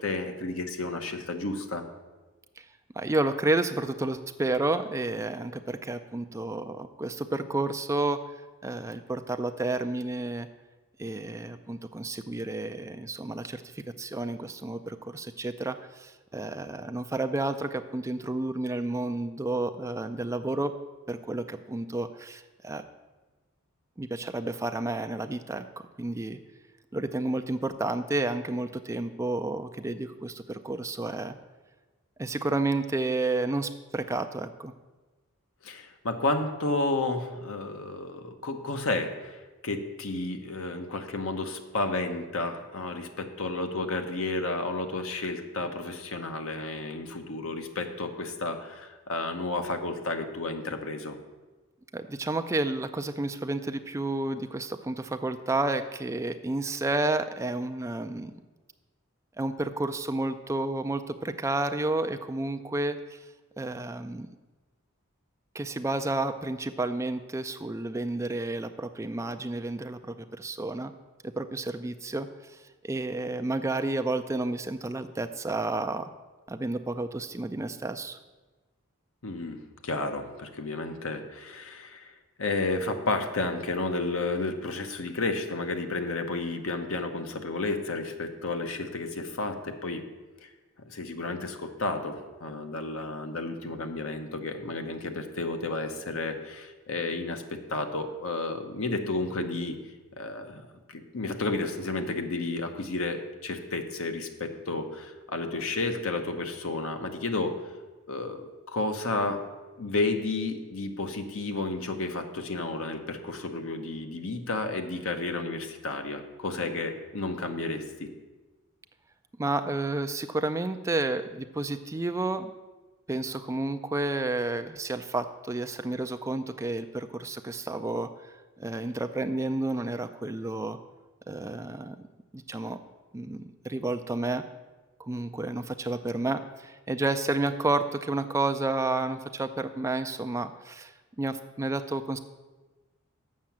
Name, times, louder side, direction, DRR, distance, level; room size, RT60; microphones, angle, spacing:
voice 1, 0.0-1.8 35.6-51.2 79.2-79.6 79.8-82.1 82.4-90.0 90.4-90.5 90.9-99.8 100.2-100.6 100.9-107.5 108.1-109.4 109.8-118.1, left 2 dB, 70° left, 6 dB, 0.9 m, -32 dB
voice 2, 3.0-8.2 8.6-10.5 11.0-20.7 21.1-22.8 24.0-25.7 26.0-26.4 26.9-31.3 32.2-34.7 51.9-58.4 59.4-63.2 63.6-64.3 65.5-70.9 71.2-76.1 76.5-78.2 119.4-122.5 123.1-130.8 131.3-132.1 132.3-132.8 133.1-134.4 135.0-142.2, right 2 dB, 15° right, 8 dB, 0.3 m, -31 dB
7.5 x 5.7 x 7.2 m, 1.2 s
head